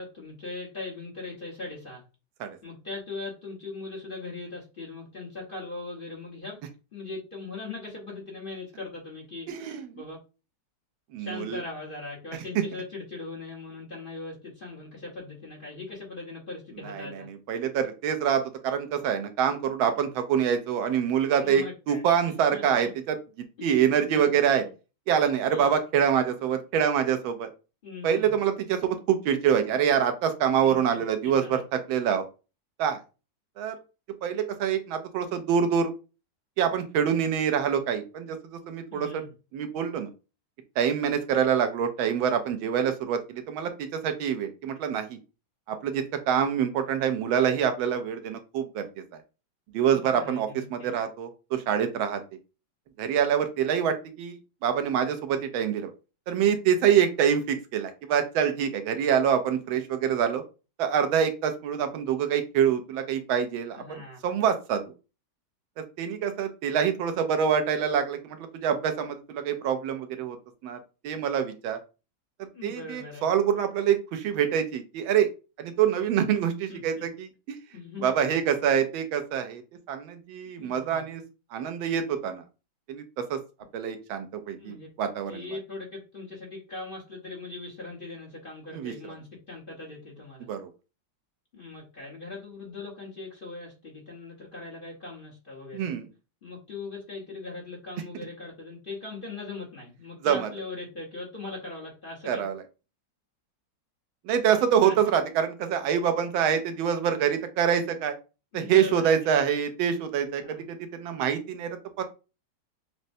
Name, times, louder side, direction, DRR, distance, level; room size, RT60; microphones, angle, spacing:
voice 1, 0.0-2.0 2.6-6.6 6.9-9.5 9.9-10.2 11.2-17.3 21.4-22.9 23.6-23.7 24.0-24.3 24.6-24.7 25.5-25.7 27.8-28.4 30.6-31.0 31.2-31.6 38.9-39.3 49.9-50.9 63.8-64.2 72.5-73.3 76.7-77.1 77.7-78.4 80.6-81.1 84.6-84.9 85.3-90.5 91.5-95.9 96.4-102.5 104.8-105.0 108.5-109.4 110.4-110.7, left 3 dB, 35° left, -3 dB, 1.0 m, -40 dB
voice 2, 9.5-10.0 11.1-11.6 16.8-17.2 17.5-23.2 23.6-24.6 25.1-27.5 28.0-32.2 32.8-33.0 33.6-33.8 34.2-35.9 36.6-39.1 39.5-40.1 40.8-45.2 45.7-49.0 49.7-52.2 53.0-55.9 56.3-60.4 60.8-64.8 66.0-70.4 70.6-70.8 71.0-71.8 72.6-75.3 75.6-77.6 78.0-79.6 79.9-81.2 81.5-82.4 82.9-83.4 83.7-85.5 88.7-88.9 90.4-90.7 95.7-96.1 100.2-100.5 102.3-102.6 104.2-108.1 108.5-112.0, right 8 dB, 85° right, 8 dB, 1.5 m, -26 dB
6.3 x 2.1 x 2.6 m, 0.31 s
omnidirectional pair, 2.1 m